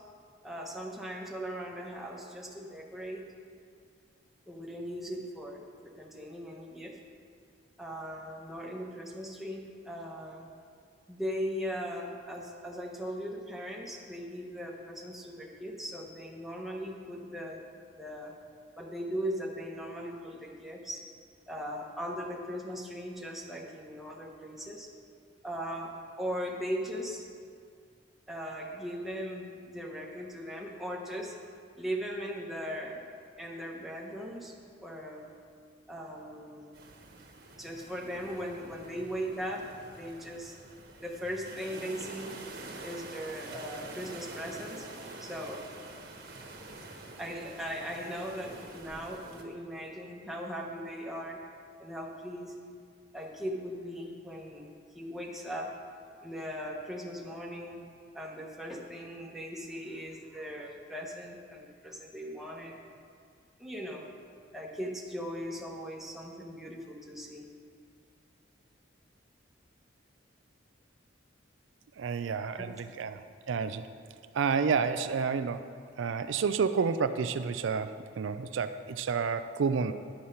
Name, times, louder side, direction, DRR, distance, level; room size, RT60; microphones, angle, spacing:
voice 1, 0.4-3.2 4.5-7.0 7.8-10.5 11.1-17.6 18.0-18.3 18.8-21.0 21.5-24.9 25.4-27.3 28.3-31.3 31.8-33.0 33.4-34.6 34.8-35.3 35.9-36.7 37.6-39.7 39.9-40.6 41.0-42.3 42.8-44.9 45.2-45.6 47.2-51.4 51.8-52.5 53.1-55.8 56.2-57.8 58.1-62.8 63.6-64.1 64.5-67.5 72.6-72.7, equal, ahead, -2 dB, 1.1 m, -39 dB
sound 1, 36.7-49.4, right 2 dB, 55° right, 1.3 m, -46 dB
voice 2, 72.0-73.9 74.3-75.7 76.0-79.9, right 5 dB, 80° right, 10 dB, 0.4 m, -30 dB
10.0 x 7.9 x 5.6 m, 2.2 s
head